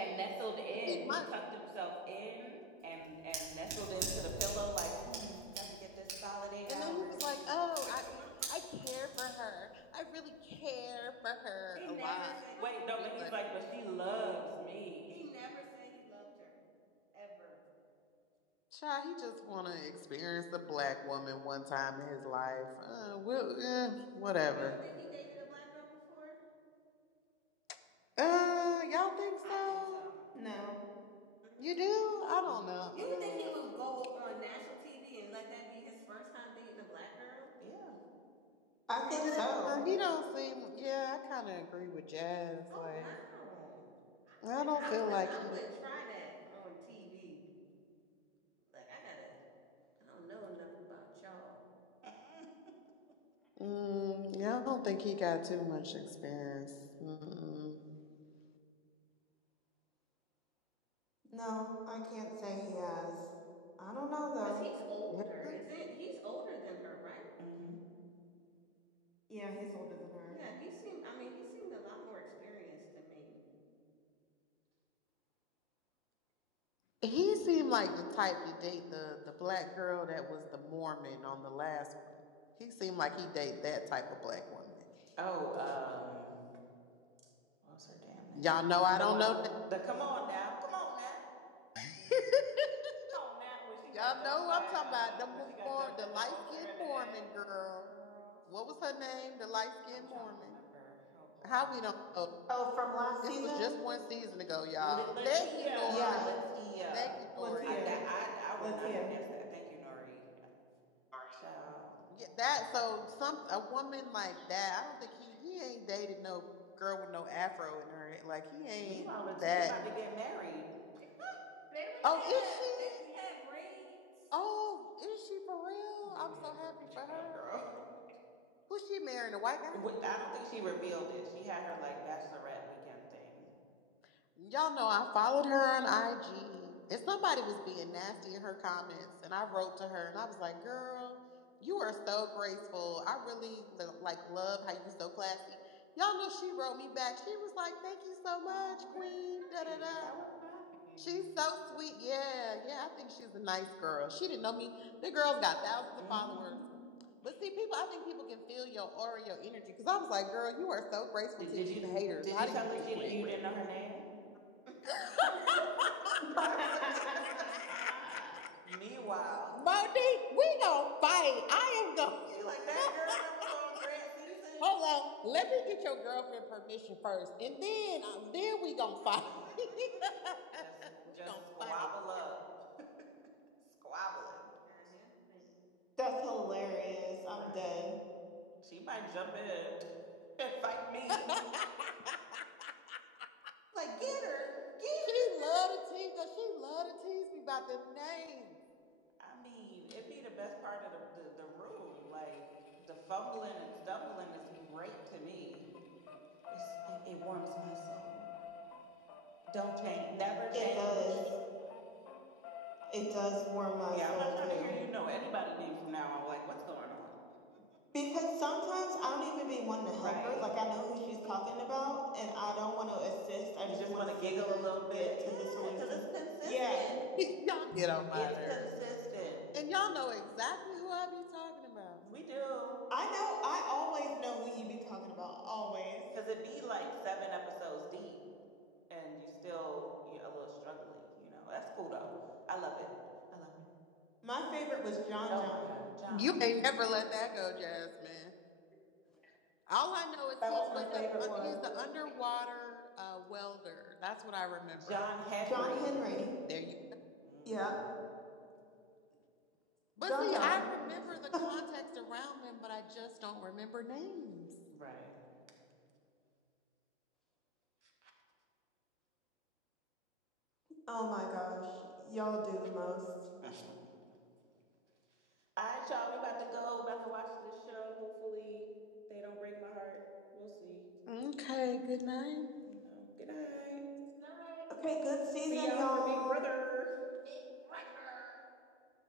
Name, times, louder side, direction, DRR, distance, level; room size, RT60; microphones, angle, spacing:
voice 1, 0.0-7.3 7.8-8.5 11.8-16.6 17.1-17.6 24.5-26.4 29.4-30.2 31.5-31.9 32.5-38.0 39.0-40.0 42.7-43.9 44.3-47.5 48.7-49.4 50.0-51.6 52.0-52.5 64.4-67.8 70.3-73.4 85.2-86.4 87.6-88.5 89.0-89.3 89.7-91.2 93.1-97.3 97.7-98.4 99.9-101.6 104.8-107.2 107.6-110.2 111.3-112.0 118.8-120.7 120.9-121.4 121.7-124.0 126.0-127.7 128.1-128.2 129.7-133.5 148.4-151.2 156.0-156.6 161.4-161.9 162.2-164.0 164.7-165.0 165.3-165.9 166.5-167.5 168.7-169.8 172.3-174.6 179.7-180.0 180.6-182.4 182.8-182.9 183.8-185.6 187.3-187.7 188.6-189.9 190.4-191.2 193.7-195.5 199.2-202.4 202.9-205.6 206.5-208.3 209.5-211.2 213.9-217.6 219.9-220.5 221.5-221.6 223.6-227.1 228.1-229.4 232.0-232.8 234.6-235.1 236.1-238.2 238.9-242.1 242.5-242.9 243.3-243.7 245.3-246.3 254.7-256.0 257.2-257.7 264.7-265.1 268.0-268.1 273.4-273.7 275.6-278.6 279.1-280.0 280.3-280.8 282.6-283.8 284.2-284.7 285.5-287.0 287.2-288.5, right 2 dB, 85° right, 2 dB, 2.0 m, -43 dB
voice 2, 0.9-1.3 6.7-8.0 8.5-12.3 13.2-13.3 18.7-24.7 28.2-30.1 31.6-33.7 39.1-39.3 39.7-43.2 44.4-45.6 53.6-56.7 57.0-57.8 65.1-65.6 77.0-81.9 82.6-84.7 88.4-89.3 91.8-93.2 93.9-97.9 98.5-100.6 101.4-102.3 103.2-106.2 106.9-107.1 107.4-107.7 112.1-116.4 116.8-119.1 119.4-119.7 122.0-123.0 124.3-127.5 128.7-129.8 134.4-141.2 141.6-145.6 146.0-150.1 151.0-156.6 157.2-161.3 161.7-162.6 163.0-163.1 164.8-168.8 169.6-172.4 172.8-173.9 174.6-179.2 179.6-181.9 191.1-193.5 195.1-198.5 227.2-228.7 229.5-232.0 246.1-248.3 249.7-250.8 251.4-254.8 256.5-256.7 260.0-264.5 281.1-282.5, left 8 dB, 60° left, 10 dB, 0.8 m, -38 dB
Scissors, 2.8-10.6, right 3 dB, 30° right, 2.2 m, -44 dB
voice 3, 30.3-30.8 38.9-39.8 61.3-63.2 63.8-64.6 69.3-70.4 102.5-103.8 105.9-106.3 107.4-108.0 108.6-109.2 111.1-111.4 112.7-112.9 114.4-114.5 163.0-163.4 166.3-168.4 186.0-188.0 210.5-211.2 212.9-214.8 217.9-224.6 224.9-226.0 226.4-226.9 232.9-236.0 244.2-245.7 250.4-251.7 255.5-256.4 257.5-257.8 260.1-260.6 261.3-261.4 270.9-273.0 284.8-286.4, equal, ahead, -2 dB, 0.8 m, -38 dB
sound 1, 199.9-200.0 201.6-205.2 205.5-214.2 215.9-216.0 216.2-216.3 216.6-216.7, left 9 dB, 30° left, 0.7 m, -49 dB
sound 2, 227.7-231.3, left 4 dB, 90° left, 1.7 m, -50 dB
13.5 x 6.2 x 5.0 m, 2.6 s
hypercardioid pair, 140°, 34 cm